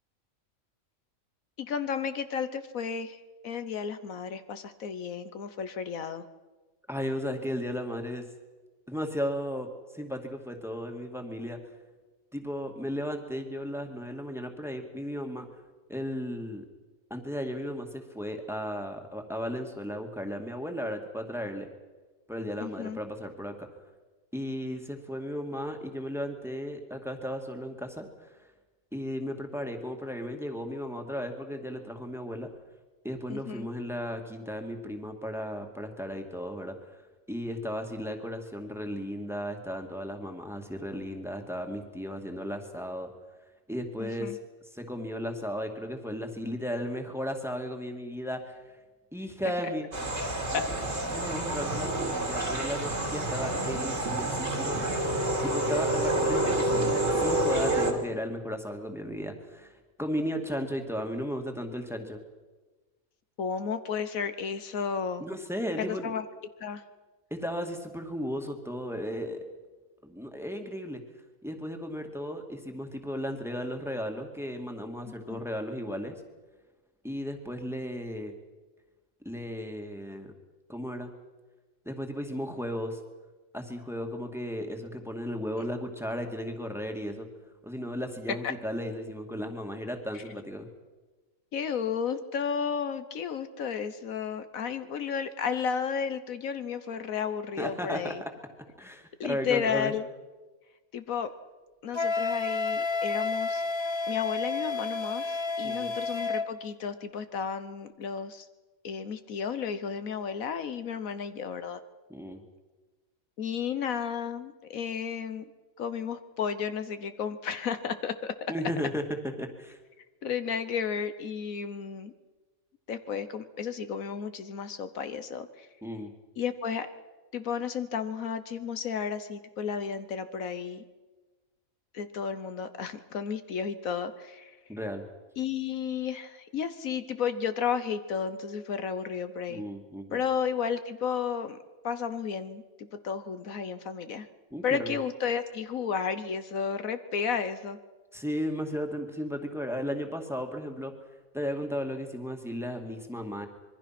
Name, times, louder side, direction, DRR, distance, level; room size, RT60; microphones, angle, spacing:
voice 1, 1.6-3.2 3.4-6.2 22.6-23.0 33.3-33.7 44.0-44.4 50.5-50.6 63.4-65.2 65.8-66.2 66.6-66.8 75.3-75.4 90.1-90.2 91.5-98.2 99.2-100.0 100.9-101.3 101.8-103.6 104.1-108.4 108.8-111.8 113.4-115.4 115.8-118.3 120.2-122.1 122.9-125.7 126.4-126.9 127.3-130.8 131.9-134.5 135.4-139.6 140.1-141.6 141.8-144.3 144.6-147.8, left 7 dB, 75° left, 11 dB, 1.4 m, -33 dB
voice 2, 6.9-8.3 8.9-11.6 12.3-15.5 15.9-16.6 17.1-21.7 22.3-23.7 24.3-28.3 28.9-32.5 33.0-37.0 37.3-43.1 43.7-44.4 44.7-48.6 49.1-49.9 50.5-50.7 51.1-54.8 55.4-62.2 65.2-66.1 67.3-69.4 70.0-71.0 71.4-76.1 77.0-78.3 79.3-80.3 80.7-81.1 81.9-83.0 83.5-87.3 87.6-90.7 97.6-98.3 98.8-99.9 105.6-106.0 112.1-112.4 118.5-119.8 125.8-126.1 134.7-135.0 139.5-140.2 144.5-144.9 148.1-150.9 151.3-153.5, equal, ahead, 4 dB, 2.1 m, -35 dB
sound 1, 49.9-57.9, right 1 dB, 50° right, 3.1 m, -28 dB
Wind instrument woodwind instrument, 101.9-106.5, left 3 dB, 20° left, 1.1 m, -30 dB
26.0 x 22.0 x 6.0 m, 1.2 s
omnidirectional pair, 1.5 m